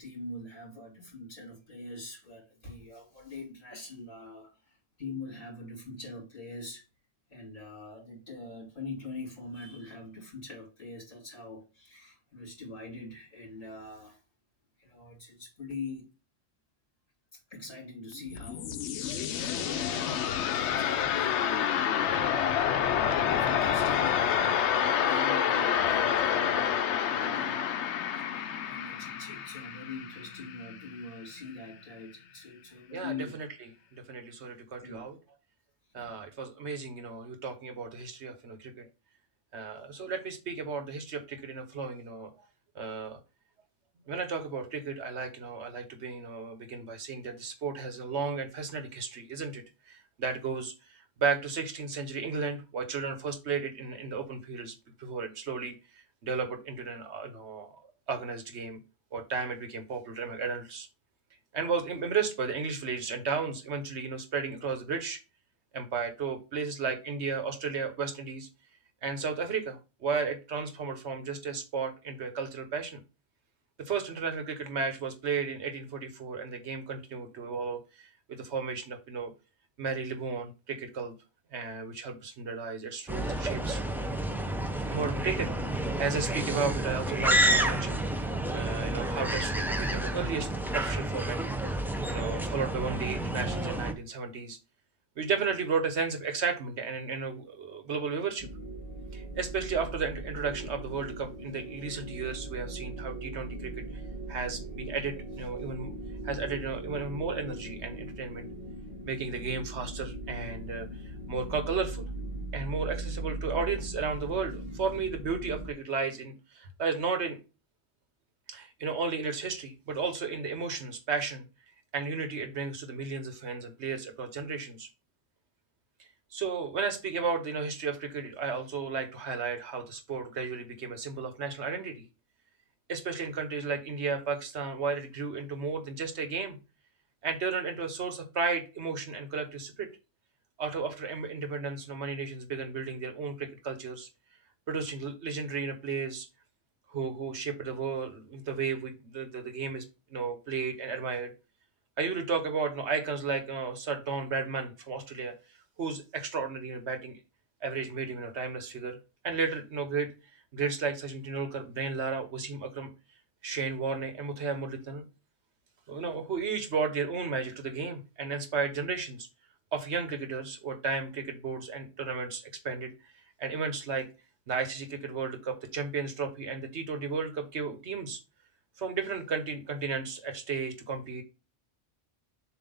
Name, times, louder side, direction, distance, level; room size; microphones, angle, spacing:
voice 1, 0.0-6.8 7.3-14.2 14.8-16.1 17.5-27.6 28.6-33.3 34.8-35.0 35.9-36.2, left 3 dB, 50° left, 2.9 m, -43 dB
sound 1, 18.1-31.0, left 9 dB, 80° left, 0.9 m, -28 dB
voice 2, 32.9-33.5 33.9-35.2 35.9-38.9 39.5-42.3 42.7-43.2 44.1-57.7 58.1-58.8 59.1-60.9 61.5-65.2 65.7-68.5 69.0-73.0 73.8-77.8 78.3-79.3 79.8-81.1 81.5-83.8 84.9-88.0 88.5-91.4 92.1-94.6 95.2-98.5 99.1-104.0 104.3-105.9 106.2-108.5 109.1-110.9 111.3-112.0 112.5-117.4 118.5-121.4 121.9-124.9 126.3-132.0 132.9-136.6 137.2-139.9 140.6-144.1 144.7-146.3 146.9-149.8 150.1-151.3 152.0-155.3 155.8-157.2 157.6-159.0 159.2-160.1 160.5-162.9 163.4-165.0 165.9-169.3 169.7-172.9 173.4-174.1 174.5-178.2 178.8-181.2, right 5 dB, 75° right, 1.3 m, -34 dB
sound 2, 83.1-93.9, right 1 dB, 5° right, 0.4 m, -30 dB
sound 3, 98.4-115.7, right 2 dB, 30° right, 1.0 m, -39 dB
7.1 x 2.7 x 5.4 m
omnidirectional pair, 1.2 m